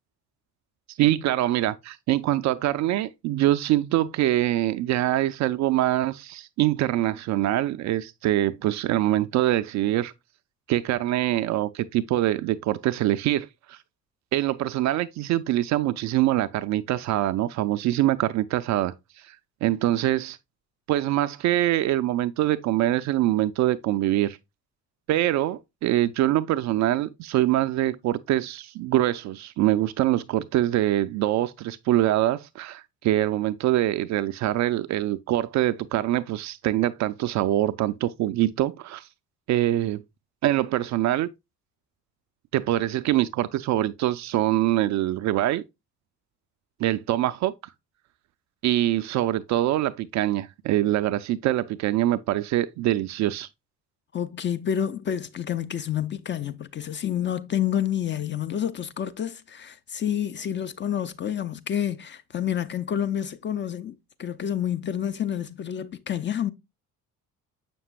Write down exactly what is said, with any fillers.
Sí, claro, mira, en cuanto a carne, yo siento que ya es algo más internacional, este, pues el momento de decidir qué carne o qué tipo de, de cortes elegir. En lo personal aquí se utiliza muchísimo la carnita asada, ¿no? Famosísima carnita asada. Entonces, pues más que el momento de comer es el momento de convivir. Pero eh, yo en lo personal soy más de cortes gruesos. Me gustan los cortes de dos, tres pulgadas, que al momento de realizar el, el corte de tu carne, pues tenga tanto sabor, tanto juguito. Eh, en lo personal, te podría decir que mis cortes favoritos son el ribeye, el tomahawk y sobre todo la picaña. Eh, la grasita de la picaña me parece delicioso. Ok, pero, pero explícame qué es una picaña, porque eso sí no tengo ni idea. Digamos, los otros cortes sí, sí los conozco. Digamos que también acá en Colombia se conocen, creo que son muy internacionales, pero la picaña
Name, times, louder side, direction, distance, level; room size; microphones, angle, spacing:
voice 1, 1.0-10.1 10.7-13.8 14.3-18.9 19.2-19.4 19.6-20.4 20.9-24.4 25.1-39.1 39.5-40.0 40.4-41.3 42.5-45.6 46.8-47.5 48.6-53.5, right 14 dB, 40° right, 0.4 m, -24 dB
voice 2, 54.1-66.5, left 9 dB, 25° left, 0.4 m, -29 dB
7.1 x 5.9 x 2.2 m
figure-of-eight pair, 50°, 47 cm